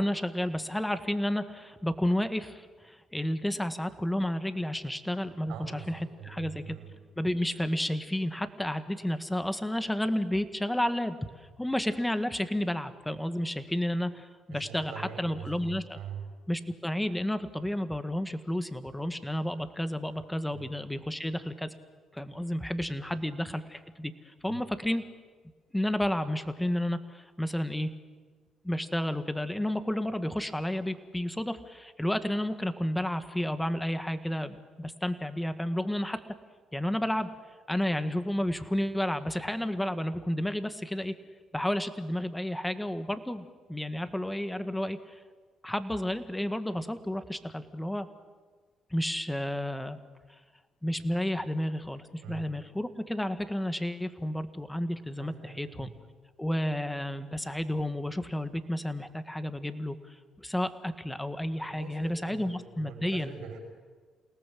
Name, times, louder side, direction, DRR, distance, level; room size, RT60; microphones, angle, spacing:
voice 1, 0.0-6.0 6.2-6.8 7.2-16.0 16.5-21.7 22.1-25.0 25.7-27.9 28.6-36.2 36.7-37.3 37.7-41.1 41.5-45.2 45.6-48.1 48.9-50.0 50.8-55.9 56.4-63.3, left 1 dB, 10° left, 10 dB, 1.9 m, -31 dB
voice 2, 5.5-6.9 14.5-16.2 20.5-20.7 23.0-23.2 24.4-24.6 52.2-52.6 55.2-56.0 61.6-63.6, right 7 dB, 75° right, 3 dB, 6.5 m, -44 dB
28.5 x 18.5 x 7.8 m, 1.4 s
hypercardioid pair, 50°, 0 cm